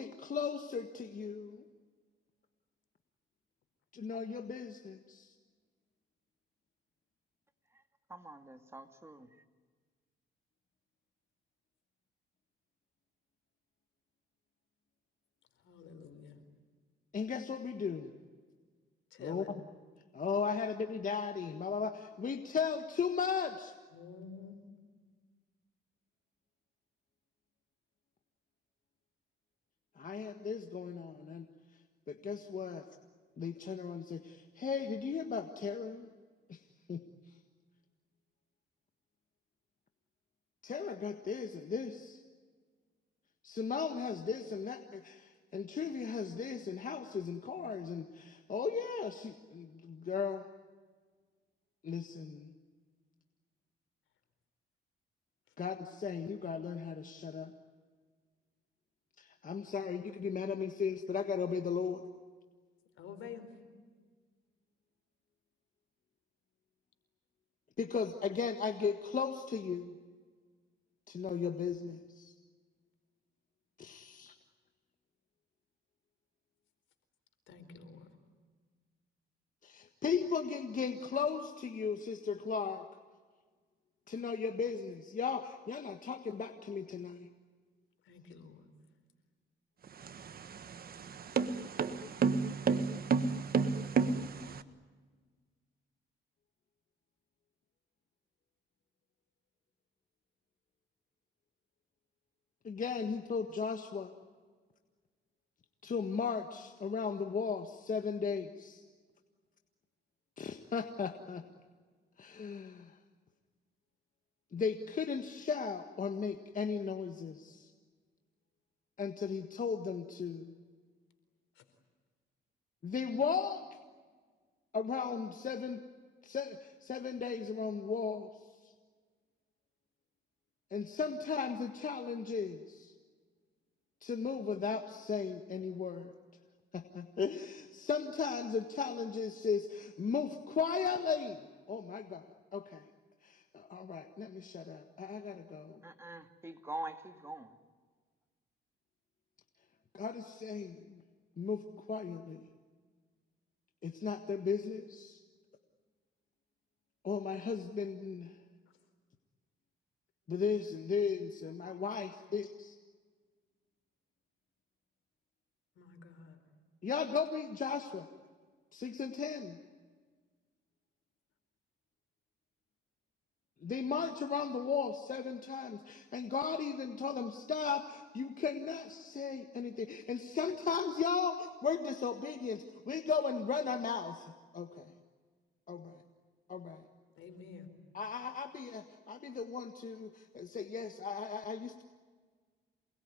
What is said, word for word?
closer to you, to know your business. Come on, that's so true. Hallelujah. And guess what we do? Tell oh, oh, I had a baby daddy. Blah, blah, blah. We tell too much. Mm-hmm. I had this going on, and but guess what? They turn around and say, "Hey, did you hear about Tara?" Tara got this and this. Simone has this and that, and Trivia has this and houses and cars and oh yeah, she girl. Listen, God is saying you gotta learn how to shut up. I'm sorry, you can be mad at me, sis, but I gotta obey the Lord. Obey him. Because again, I get close to you to know your business. Thank you, Lord. People can get close to you, Sister Clark, to know your business. Y'all, y'all not talking back to me tonight. Thank you, Lord. Again, he told Joshua to march around the wall seven days. They couldn't shout or make any noises until he told them to. They walk around seven, seven, seven days around the walls. And sometimes the challenge is to move without saying any word. Sometimes the challenge is move quietly. Oh my God. Okay. All right. Let me shut up. I, I gotta go. Uh-uh. Keep going. Keep going. God is saying move quietly. It's not their business. Oh, my husband this and this, and my wife this. My God. Y'all go read Joshua six and ten. They march around the wall seven times, and God even told them, stop, you cannot say anything. And sometimes, y'all, we're disobedient. We go and run our mouth. Okay. All right. All right. Amen. I, I, I'll be, I'll be the one to say, yes, I, I, I used to.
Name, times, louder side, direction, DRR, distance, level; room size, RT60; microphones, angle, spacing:
voice 1, 0.0-1.7 3.9-5.3 17.1-18.1 19.2-19.4 20.1-23.7 30.0-31.5 32.1-32.9 33.4-36.1 36.5-36.6 36.9-37.0 40.6-42.2 43.4-50.5 51.8-52.6 55.6-57.5 59.2-62.1 67.8-70.0 71.1-72.3 73.8-74.4 79.6-82.9 84.1-87.3 102.6-104.2 105.8-108.8 110.4-111.4 112.2-113.0 114.5-117.7 119.0-120.5 122.8-123.7 124.7-125.8 126.2-128.7 130.7-132.9 134.0-136.1 136.7-141.4 141.7-142.8 143.2-145.8 149.9-151.0 151.4-152.5 153.8-155.2 157.0-158.4 160.3-162.8 166.8-168.1 168.7-169.6 173.6-184.9 185.7-186.0 186.5-186.8 187.9-191.8, left 6 dB, 40° left, 6 dB, 1.6 m, -36 dB
voice 2, 8.1-9.4 145.8-147.5, right 1 dB, 15° right, 6 dB, 2.3 m, -45 dB
voice 3, 15.6-16.4 19.1-19.5 23.9-24.6 63.0-63.5 77.5-78.1 88.0-88.6 121.5-121.6 161.6-161.8 165.8-166.4 187.2-187.7, left 7 dB, 85° left, 8 dB, 4.5 m, -49 dB
sound 1, 89.9-94.6, right 5 dB, 50° right, 1.5 m, -31 dB
28.0 x 21.0 x 9.8 m, 1.5 s
cardioid pair, 90°, 20 cm